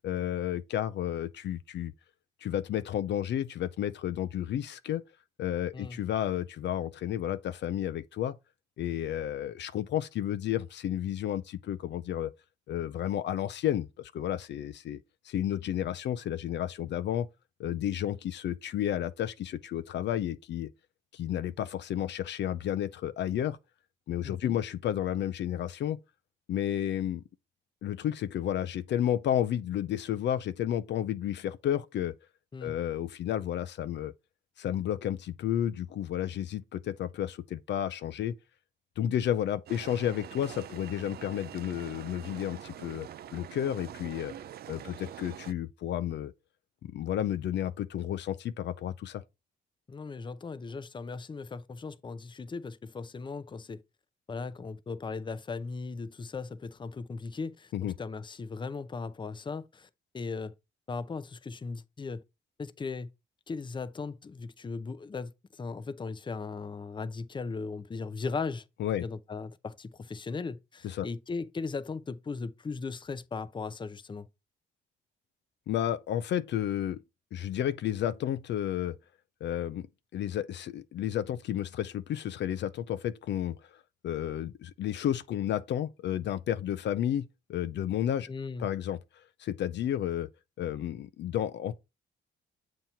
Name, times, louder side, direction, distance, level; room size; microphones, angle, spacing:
voice 1, 0.0-1.9 2.4-5.0 5.4-8.4 8.8-12.3 12.7-17.3 17.6-20.7 21.1-23.6 24.1-26.0 26.5-27.2 27.8-32.2 32.6-34.1 34.6-38.4 39.0-44.3 44.7-46.3 46.8-49.2 57.7-57.9 68.8-69.0 70.8-71.1 75.7-77.0 77.3-79.0 79.4-79.9 80.1-83.6 84.0-88.3 88.6-90.3 90.6-91.8, left 11 dB, 65° left, 0.5 m, -32 dB
voice 2, 24.2-24.6 32.5-32.8 49.9-53.8 54.3-59.9 60.1-60.5 60.9-62.2 62.6-63.1 63.5-68.6 69.0-74.3 88.3-88.7, left 4 dB, 25° left, 0.6 m, -38 dB
sound 1, 39.7-45.5, right 10 dB, 55° right, 0.4 m, -45 dB
7.4 x 3.0 x 5.5 m
cardioid pair, 90°, 20 cm